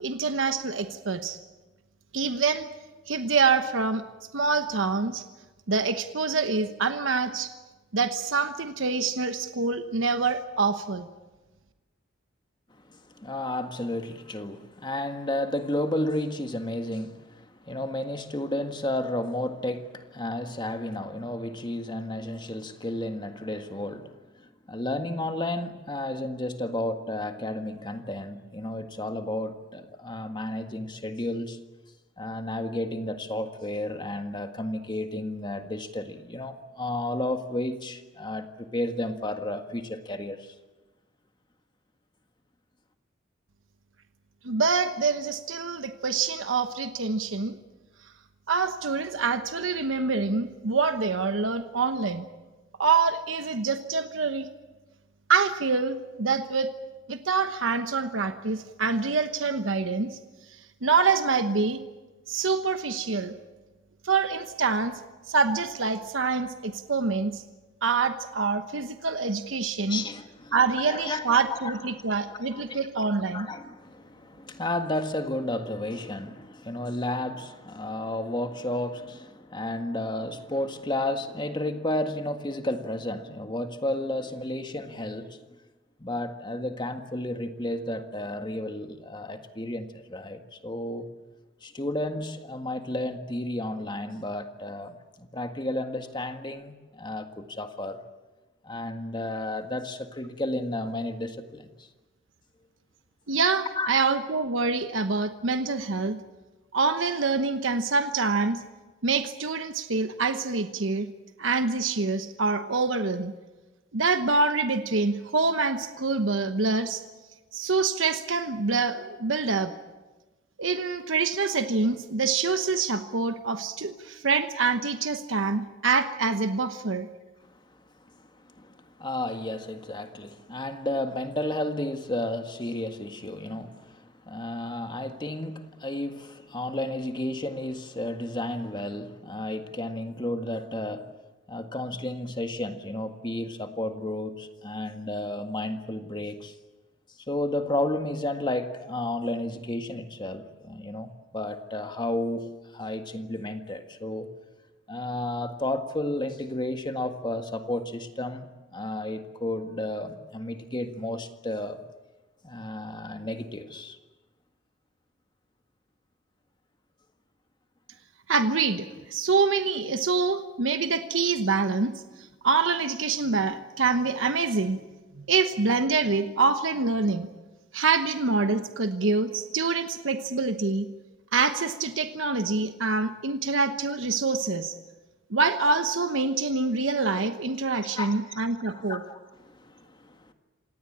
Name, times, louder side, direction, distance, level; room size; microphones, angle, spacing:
voice 1, 0.0-1.4 2.1-2.7 3.1-4.0 4.3-5.2 5.7-7.5 7.9-11.1 44.4-47.6 48.5-52.3 52.8-54.5 55.3-56.7 57.1-60.2 60.8-61.8 62.3-63.3 64.0-64.9 65.3-67.4 67.8-70.0 70.5-73.5 103.3-106.2 106.7-108.6 109.0-111.1 111.4-113.3 113.9-117.0 117.5-119.7 120.6-127.1 168.3-172.0 172.4-174.8 175.2-177.3 177.7-180.9 181.3-184.7 185.3-189.0, right 4 dB, 80° right, 1.1 m, -25 dB
voice 2, 12.7-31.6 32.2-40.5 69.9-70.6 70.9-72.8 73.3-85.4 86.0-91.1 91.6-98.0 98.6-101.9 103.7-103.9 127.5-127.6 128.1-141.1 141.5-146.5 147.3-154.3 154.9-161.8 162.4-164.0 188.0-188.4 188.7-190.3, left 1 dB, 25° left, 1.7 m, -32 dB
27.0 x 18.0 x 8.7 m
head